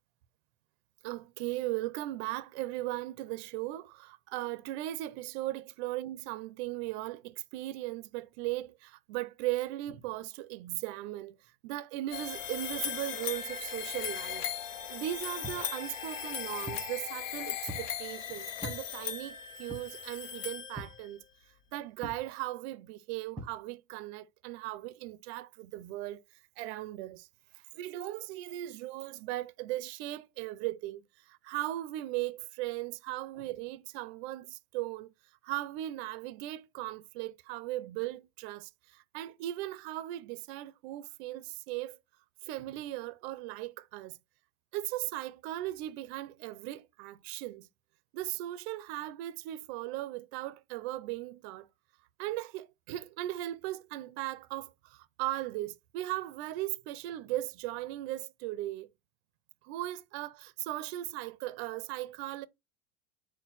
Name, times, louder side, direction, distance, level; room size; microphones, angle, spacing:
voice 1, 1.0-14.5 14.9-21.2 21.7-26.2 26.6-27.3 27.5-35.1 35.4-42.0 42.4-44.2 44.7-47.7 48.1-51.7 52.2-58.9 59.6-62.5, right 15 dB, 55° right, 0.5 m, -38 dB
sound 1, 12.1-21.2, left 8 dB, 70° left, 0.8 m, -38 dB
sound 2, 15.4-15.7 16.3-16.9 17.7-18.0 18.6-18.9 19.7-20.0 20.8-21.0 22.0-22.3 23.4-23.6, right 1 dB, 5° right, 0.9 m, -43 dB
4.2 x 2.1 x 4.0 m
supercardioid pair, 120°, 39 cm